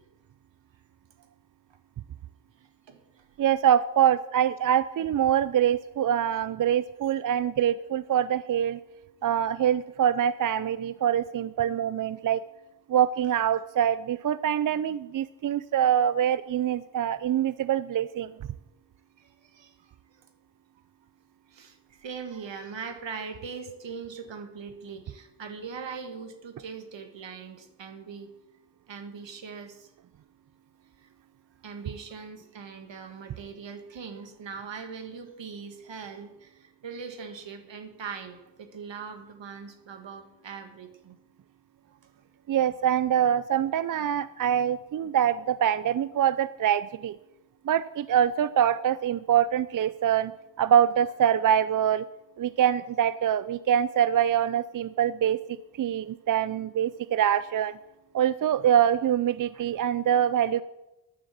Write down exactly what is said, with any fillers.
Yes, of course. I, I feel more graceful, uh, graceful and grateful for the health, uh, health for my family for a simple moment like walking outside. Before pandemic, these things uh, were in, uh, invisible blessings. Same here. My priorities changed completely. Earlier, I used to chase deadlines, ambi- ambitious ambitions, and uh, material things. Now I value peace, health, relationship, and time with loved ones above everything. Yes, and uh, sometimes I, I think that the pandemic was a tragedy, but it also taught us important lesson about the survival. We can that uh, we can survive on a simple basic things than basic ration. Also, uh, humidity and the value.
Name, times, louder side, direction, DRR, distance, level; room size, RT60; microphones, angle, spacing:
voice 1, 2.6-3.3 19.2-20.3 21.5-28.3 28.9-29.9 31.0-31.1 31.6-41.2 42.0-42.1, right 5 dB, 70° right, 6 dB, 1.9 m, -41 dB
voice 2, 3.4-8.8 9.2-12.4 12.9-18.3 42.5-47.2 47.7-50.3 50.6-52.1 52.4-55.4 55.8-57.8 58.1-60.6, right 9 dB, 45° right, 16 dB, 0.4 m, -24 dB
11.0 x 6.4 x 7.4 m, 0.96 s
cardioid pair, 55°, 46 cm